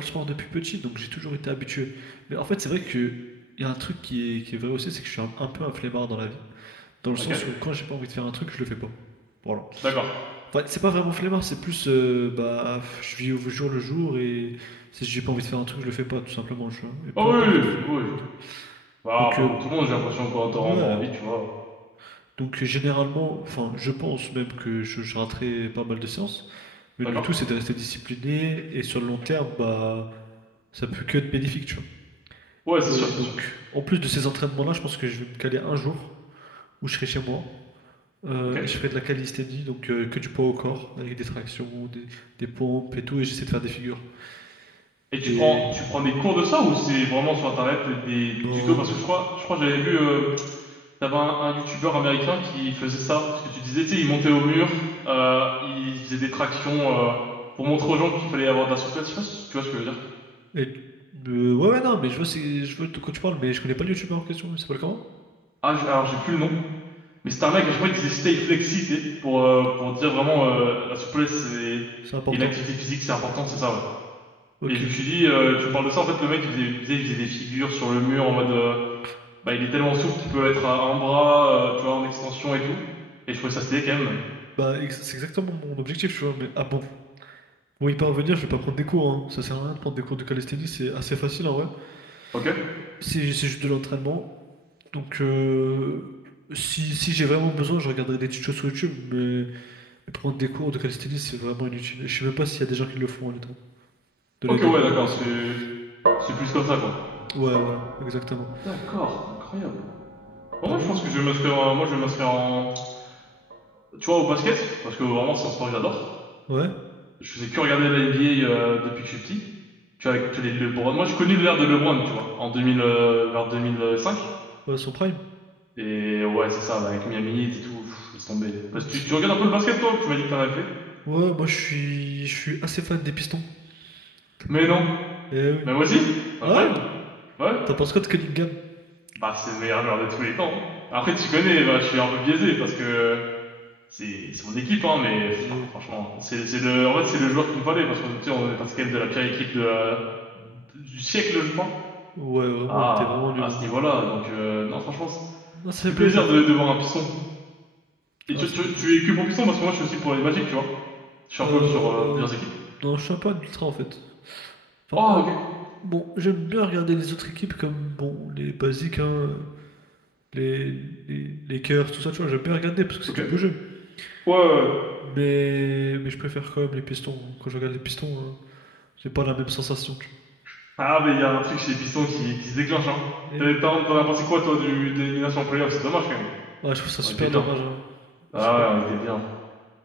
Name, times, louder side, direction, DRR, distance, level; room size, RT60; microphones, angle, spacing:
voice 1, 0.0-3.1 3.6-8.9 9.4-10.0 10.5-17.5 17.8-17.9 18.1-18.8 19.2-19.5 20.5-21.0 22.0-30.2 30.7-31.8 32.8-36.1 36.4-37.4 38.2-44.7 45.2-45.7 48.4-48.9 60.5-60.7 61.1-65.0 72.0-72.5 74.6-75.0 79.0-79.1 80.3-80.4 84.6-86.9 87.2-87.4 87.8-92.5 93.0-94.2 94.9-96.1 96.5-99.9 100.2-103.6 104.4-105.7 107.3-109.0 110.7-111.2 116.5-116.7 124.7-125.2 128.7-129.2 131.1-133.4 133.7-134.1 134.4-134.5 135.3-135.7 136.4-136.7 137.7-138.6 144.2-144.3 145.4-145.7 152.2-153.7 155.5-156.2 158.3-158.9 161.4-162.4 162.8-164.0 164.2-164.6 164.9-165.2 165.8-169.5 170.3-173.5 174.0-174.3 175.0-180.0 183.3-183.6 186.6-187.8 188.3-188.7, right 2 dB, 55° right, 8 dB, 1.6 m, -27 dB
voice 2, 17.2-18.1 19.0-21.5 27.0-27.3 32.7-33.3 38.5-38.6 45.1-50.3 51.0-57.2 57.6-60.0 65.6-66.5 67.2-71.8 72.3-73.8 74.7-78.8 79.4-82.8 83.3-84.2 92.3-92.6 104.6-105.6 106.2-106.9 108.6-109.8 110.6-112.7 114.0-116.0 117.2-119.4 120.0-124.3 125.8-130.7 134.5-134.9 135.7-136.0 136.4-136.8 137.4-137.6 139.2-140.6 140.9-143.2 143.9-145.4 145.9-150.0 150.4-150.5 150.7-151.7 152.7-155.2 156.0-157.1 158.3-160.7 161.3-162.4 165.0-165.3 173.2-173.3 174.3-174.7 180.5-183.0 183.4-186.2 187.0-187.4 188.3-189.3, equal, 10° right, -3 dB, 4.0 m, -23 dB
sound 1, 106.0-114.4, right 2 dB, 85° right, 1.9 m, -32 dB
26.5 x 24.0 x 5.7 m, 1.3 s
head